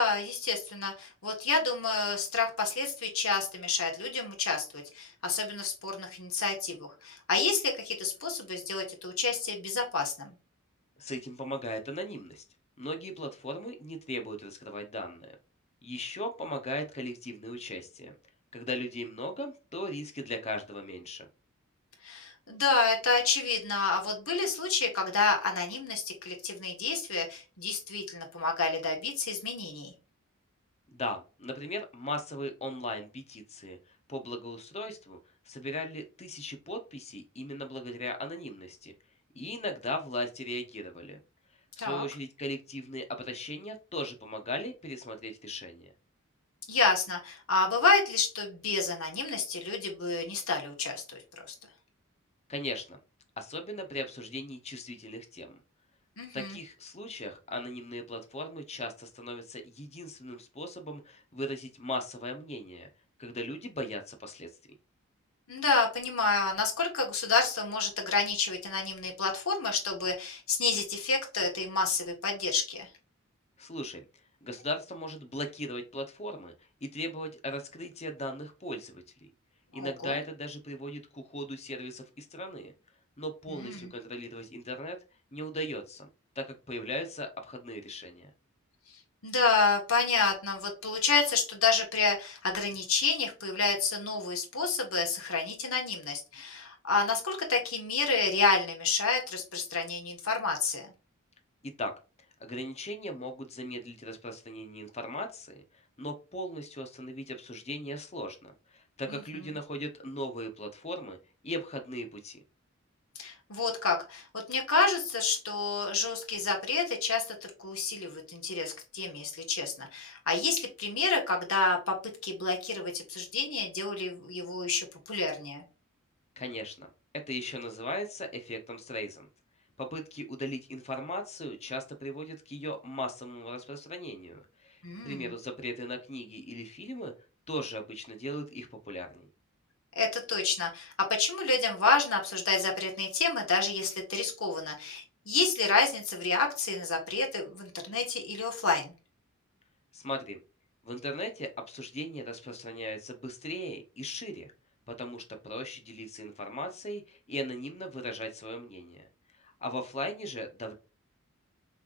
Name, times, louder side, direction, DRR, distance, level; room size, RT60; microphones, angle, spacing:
voice 1, 0.0-10.3 22.0-29.9 41.8-42.0 46.7-51.2 56.2-56.6 65.5-72.9 79.7-80.2 83.5-83.9 89.2-100.9 109.1-109.2 113.1-122.0 122.2-125.6 134.8-135.3 139.9-148.9, left 4 dB, 85° left, 2 dB, 1.7 m, -29 dB
voice 2, 11.0-12.4 12.8-15.3 15.8-18.2 18.5-21.3 30.9-35.2 35.4-38.9 39.3-41.2 41.8-45.9 52.5-53.0 53.4-55.6 56.3-62.9 63.2-64.5 73.6-74.0 74.4-76.5 76.8-79.3 79.7-82.7 83.2-85.0 85.3-86.1 86.4-88.3 101.6-101.9 102.4-111.2 111.4-112.4 126.4-129.3 129.8-137.1 137.5-139.3 149.9-150.4 150.8-154.5 154.9-159.1 159.3-160.7, left 1 dB, 30° left, 6 dB, 0.9 m, -38 dB
6.0 x 3.4 x 2.5 m, 0.32 s
head